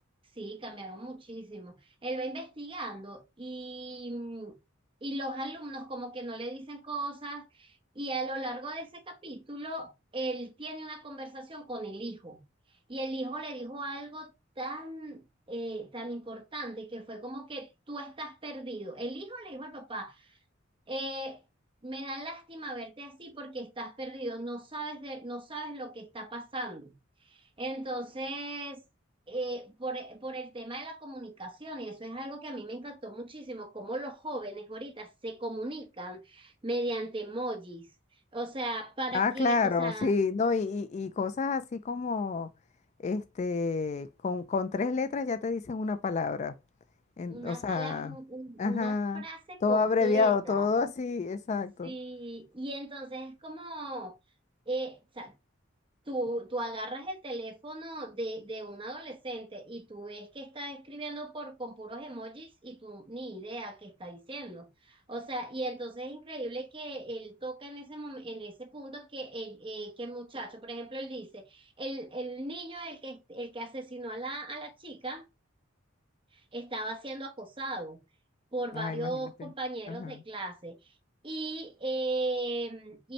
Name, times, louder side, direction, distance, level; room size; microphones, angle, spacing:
voice 1, 0.3-1.8 2.0-4.5 5.0-12.4 12.9-14.3 14.6-20.3 20.9-21.4 21.8-26.9 27.2-28.8 29.3-37.9 38.3-40.1 47.3-50.7 51.8-54.2 54.7-55.3 56.1-75.2 76.3-78.0 78.5-80.9 81.2-83.1, right 1 dB, 25° right, 0.9 m, -38 dB
voice 2, 39.1-42.5 43.0-46.5 47.2-48.2 48.6-49.2 49.6-51.9 78.7-79.1 79.9-80.1, left 4 dB, 35° left, 0.3 m, -29 dB
5.1 x 2.2 x 4.1 m
head